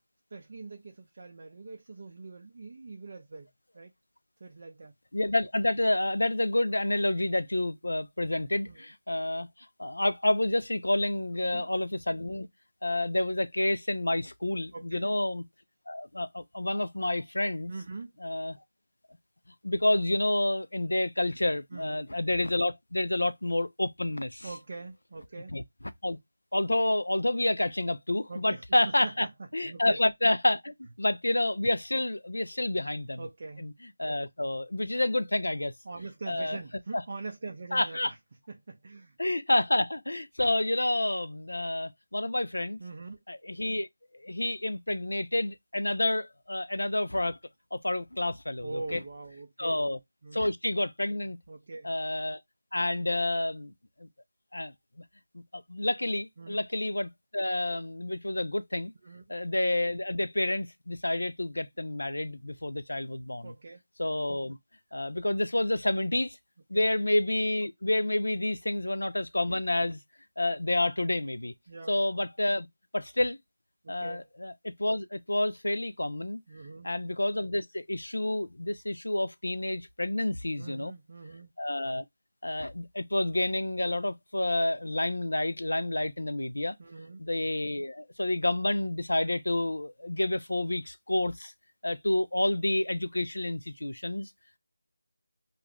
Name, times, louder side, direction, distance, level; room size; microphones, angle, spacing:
voice 1, 0.3-3.9 4.4-4.9 8.7-8.9 11.4-11.7 14.7-15.2 17.7-18.2 21.7-22.0 24.4-25.6 28.3-30.0 33.2-33.7 35.8-38.2 38.5-39.2 42.8-43.2 48.6-49.8 50.2-50.5 51.5-51.9 56.4-56.7 59.0-59.2 63.4-63.8 66.7-66.9 71.7-72.0 73.8-74.2 76.5-76.9 80.6-81.5 86.8-87.2, right 3 dB, 40° right, 0.4 m, -43 dB
voice 2, 5.1-9.5 9.8-12.5 12.8-15.4 15.9-17.7 18.2-18.5 19.6-24.5 25.5-25.6 26.0-26.2 26.5-29.3 29.5-33.2 33.6-33.7 34.0-35.7 36.3-36.6 36.9-37.0 37.7-38.1 39.2-42.8 43.3-43.9 44.2-47.4 47.7-49.0 49.6-50.0 50.3-51.4 51.8-52.4 52.7-53.7 54.0-54.1 54.5-54.7 55.5-58.9 59.3-63.5 64.0-64.6 64.9-66.4 66.7-70.0 70.4-71.5 71.9-72.7 72.9-73.4 73.9-76.4 76.8-80.9 81.6-82.0 82.4-86.8 87.2-91.5 91.8-94.3, left 1 dB, 80° left, 0.4 m, -29 dB
2.4 x 2.3 x 3.2 m
figure-of-eight pair, 170°, 0 cm